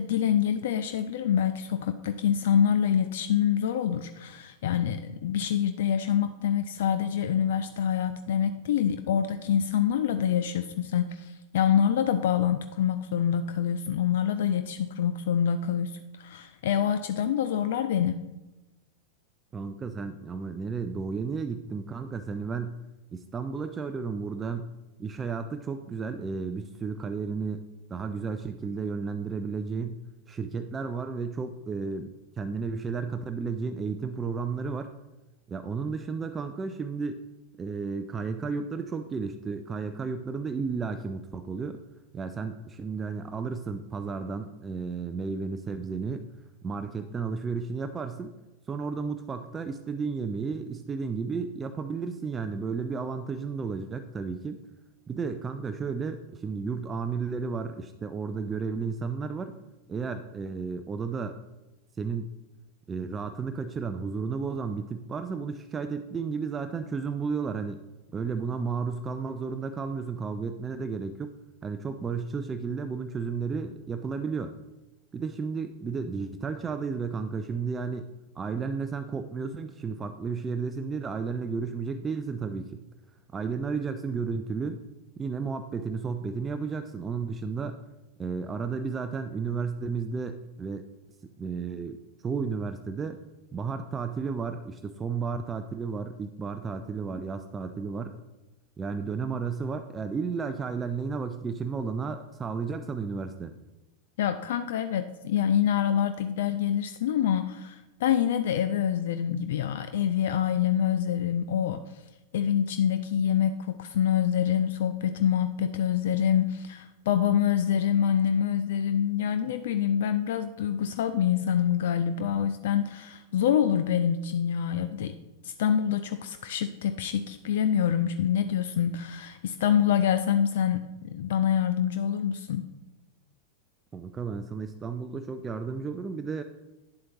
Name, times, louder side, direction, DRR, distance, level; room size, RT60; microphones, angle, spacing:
voice 1, 0.0-18.3 104.2-111.8 112.3-125.2 125.4-132.7, left 9 dB, 55° left, 10 dB, 0.3 m, -26 dB
voice 2, 19.5-22.8 23.1-24.7 25.0-27.6 27.9-29.9 30.3-32.1 32.4-34.9 35.5-37.2 37.6-41.8 42.1-46.2 46.6-48.3 48.7-54.6 55.1-59.5 59.9-61.4 62.0-62.3 62.9-67.8 68.1-71.3 71.6-74.6 75.1-78.1 78.4-82.8 83.3-84.8 85.2-87.8 88.2-90.9 91.4-93.2 93.5-98.1 98.8-103.5 133.9-136.4, right 5 dB, 20° right, 8 dB, 0.4 m, -33 dB
9.7 x 7.5 x 2.9 m, 1.0 s
figure-of-eight pair, 90°, 0 cm